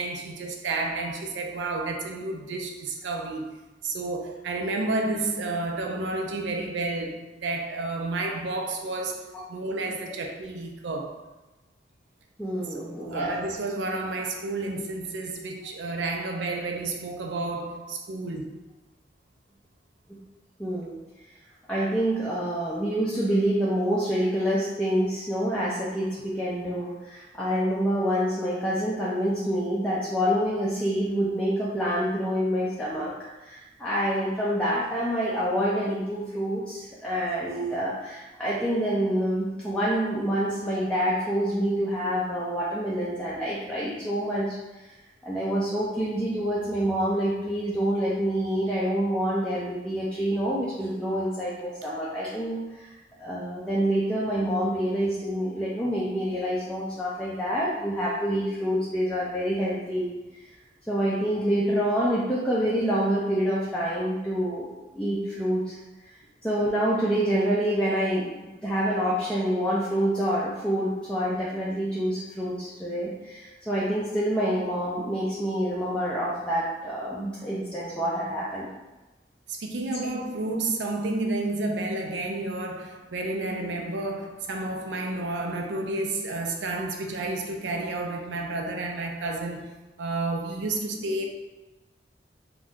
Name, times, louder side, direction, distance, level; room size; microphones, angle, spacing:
voice 1, 0.0-3.5 3.8-11.3 13.0-18.6 79.5-89.7 90.0-91.3, right 2 dB, 85° right, 0.5 m, -31 dB
voice 2, 12.4-13.4 20.6-21.0 21.7-44.6 45.2-52.9 53.2-60.1 60.9-65.8 66.4-68.3 68.6-78.7, equal, 5° left, 0.4 m, -27 dB
2.5 x 2.2 x 3.6 m
head